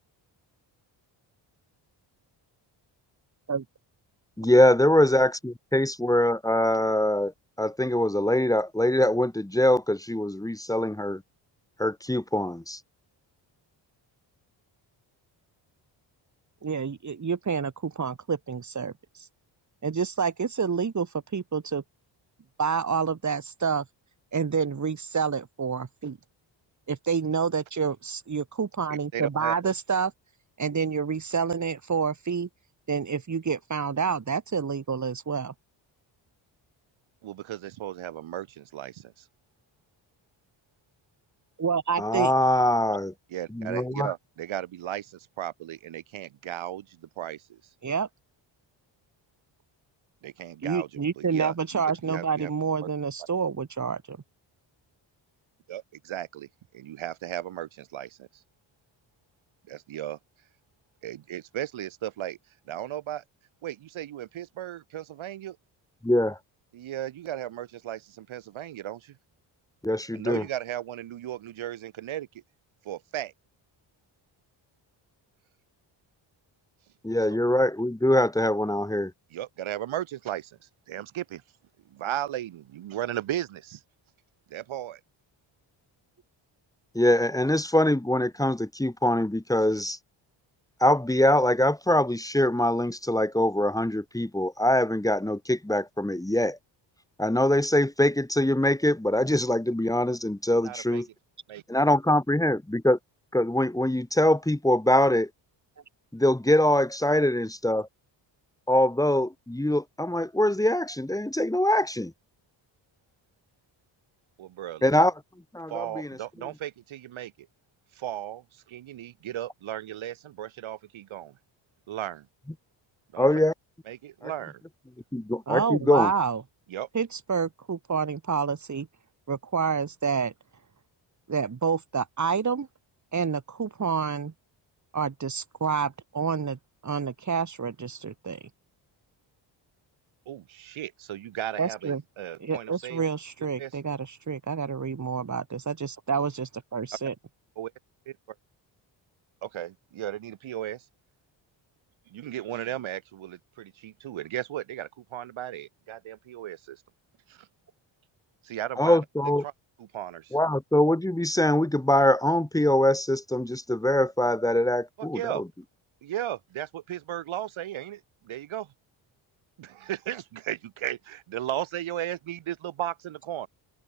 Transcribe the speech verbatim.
Yeah, there was actually a case where uh I think it was a lady that lady that went to jail because she was reselling her her coupons. Yeah, y- you're paying a coupon clipping service. And just like it's illegal for people to buy all of that stuff and then resell it for a fee. If they know that you're s- you're couponing They to don't have. buy the stuff and then you're reselling it for a fee, then if you get found out, that's illegal as well. Well, because they're supposed to have a merchant's license. Well, I think Ah, Yeah, you they know gotta, what? yeah, they got to be licensed properly, and they can't gouge the prices. yep. They can't You gouge them. you But can yeah, never you got charge you have you nobody have to have more a than a merchant's license. store would charge them. Yep, exactly, and you have to have a merchant's license. That's the uh, e- especially in stuff like now, I don't know about. Wait, you say you in Pittsburgh, Pennsylvania? Yeah, Yeah, you gotta have a merchant's license in Pennsylvania, don't you? yes, you I know you do. gotta have one in New York, New Jersey, and Connecticut for a fact. Yeah, So, you're right. We do have to have one out here. yup, gotta have a merchant's license. Damn, Skippy, violating. You running a business. That part. Yeah, a- and it's funny when it comes to couponing because I'll be out like I've probably shared my links to like over a hundred people. I haven't got no kickback from it yet. I know they say fake it till you make it, but I just like to be honest and tell the Gotta truth. fake it, make And I don't comprehend because because when when you tell people about it, they'll get all excited and stuff. Although you, I'm like, where's the action? They didn't take no action. Well, bro, And listen. I sometimes I'll be Fall. in a Don't don't school. fake it till you make it. Fall, skin your knee, get up, learn your lesson, brush it off, and keep going. Learn. Don't Oh fake yeah, it, make it. I keep, Learn. I keep, go, I Oh keep going. wow. Yep. Pittsburgh couponing policy requires that that both the item and the coupon are described on the on the cash register thing. Oh shit. So you gotta That's have a, real. a Yeah, point of that's sale real with strict. this. They got a strict. I got to read more about this. I just that was just the first I got sentence. P O S. Okay. Yeah, they need a P O S. You can get one of them actually pretty cheap too. And guess what? They got a coupon to buy that goddamn P O S system. See, I don't buy Oh, the so electronic couponers. wow. So would you be saying we could buy our own P O S system just to verify that it act? Fuck Ooh, that yeah. would be. Yeah, that's what Pittsburgh law say, ain't it? There you go. you can't. The law say your ass need this little box in the corner.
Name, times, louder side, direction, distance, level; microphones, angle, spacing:
voice 1, 4.4-7.3 7.6-11.2 11.8-12.8 42.0-43.1 43.5-44.1 66.0-66.4 69.8-70.4 77.0-79.1 86.9-90.0 90.8-96.6 97.2-101.1 101.7-103.0 103.3-105.3 106.1-107.9 108.7-112.1 114.8-115.1 115.5-116.2 123.2-123.5 124.2-124.3 125.1-126.1 158.8-159.4 160.3-165.4, left 1 dB, 5° left, 3.1 m, -23 dB
voice 2, 16.6-18.9 19.8-21.8 22.6-23.8 24.3-26.2 26.9-30.1 30.6-32.5 32.9-35.5 41.6-42.3 47.8-48.1 50.6-54.2 125.5-126.4 126.9-128.9 129.3-130.3 131.3-132.7 133.1-134.3 134.9-138.4 141.6-142.0 142.4-147.1, right 6 dB, 40° right, 4.2 m, -28 dB
voice 3, 28.9-29.6 37.2-39.1 43.3-47.6 50.2-52.5 52.8-52.9 55.7-56.5 56.7-58.3 59.7-60.2 61.0-62.4 62.7-63.2 63.6-65.6 66.7-69.1 70.1-72.3 72.8-73.3 79.3-80.6 80.9-81.4 81.9-83.8 84.5-85.0 100.6-101.0 101.5-101.6 114.4-114.9 115.7-117.5 117.9-121.3 121.9-122.3 123.1-123.3 123.9-124.6 126.7-126.9 140.3-143.1 143.6-143.7 147.6-147.7 148.1-148.2 149.4-150.8 152.1-156.8 157.3-157.5 158.4-159.0 159.8-160.4 165.0-165.4 166.0-168.7 169.6-173.5, right 12 dB, 85° right, 6.6 m, -35 dB
cardioid pair, 105°, 46 cm